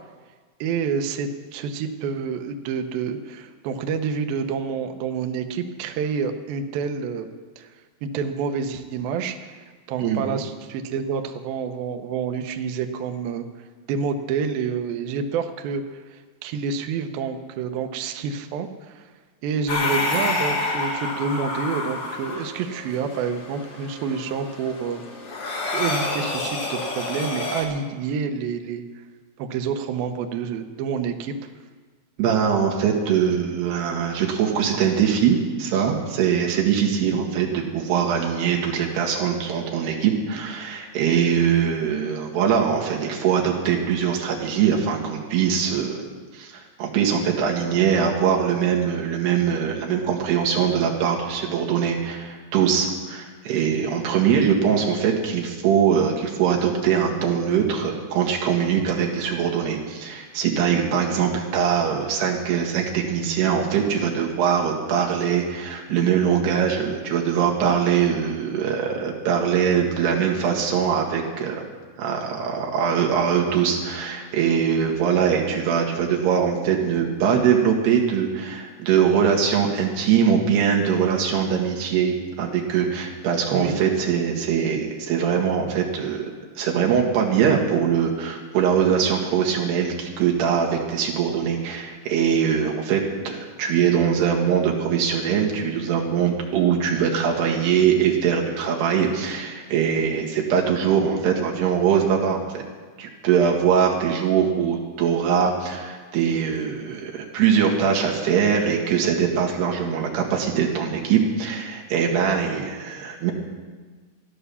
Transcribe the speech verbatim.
Et euh, c'est ce type euh, de, de donc d'individu dans mon, dans mon équipe crée euh, une telle, euh, une telle mauvaise image. Donc par la Mhm. suite, les autres vont, vont, vont l'utiliser comme euh, des modèles et euh, j'ai peur que qu'ils les suivent donc, euh, donc ce qu'ils font. Et j'aimerais bien donc euh, te demander euh, donc euh, est-ce que tu as par exemple une solution pour euh, éviter ce type de problème et aligner les, les, donc les autres membres de, de mon équipe. Ben, en fait, euh, euh, je trouve que c'est un défi, ça. C'est, c'est difficile, en fait, de pouvoir aligner toutes les personnes dans ton équipe. Et euh, voilà, en fait, il faut adopter plusieurs stratégies afin qu'on puisse, euh, on puisse en fait aligner et avoir le même, le même, euh, la même compréhension de la part de subordonnés tous. Et en premier, je pense en fait qu'il faut, euh, qu'il faut adopter un ton neutre quand tu communiques avec des subordonnés. Si t'as, par exemple, tu as cinq, cinq techniciens, en fait, tu vas devoir parler le même langage, tu vas devoir parler, euh, euh, parler de la même façon avec euh, à, à eux, à eux tous. Et euh, voilà, et tu vas, tu vas devoir en fait ne pas développer de, de relations intimes ou bien de relations d'amitié avec eux, parce qu'en Oui, fait, c'est, c'est, c'est vraiment en fait, euh, c'est vraiment pas bien pour le pour la relation professionnelle qui- que tu as avec tes subordonnés. Et euh, en fait, tu es dans un monde professionnel, tu es dans un monde où tu vas travailler et faire du travail. Et c'est pas toujours en fait l'avion rose là-bas. En fait, tu peux avoir des jours où tu auras des, euh, plusieurs tâches à faire et que ça dépasse largement la capacité de ton équipe. Et ben,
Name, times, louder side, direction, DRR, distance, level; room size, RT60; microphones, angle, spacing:
voice 1, 0.6-7.7 8.0-9.6 9.9-13.5 13.9-19.1 19.4-25.0 25.4-28.8 29.4-31.5 83.5-83.8, right 6 dB, 90° right, 7 dB, 2.1 m, -28 dB
sound 1, 19.7-27.6, left 2 dB, 50° left, 1.9 m, -28 dB
voice 2, 32.2-46.0 46.3-71.7 72.0-86.2 86.6-102.6 103.0-113.3, right 7 dB, 65° right, -1 dB, 3.6 m, -22 dB
14.5 x 11.0 x 6.9 m, 1.4 s
omnidirectional pair, 5.5 m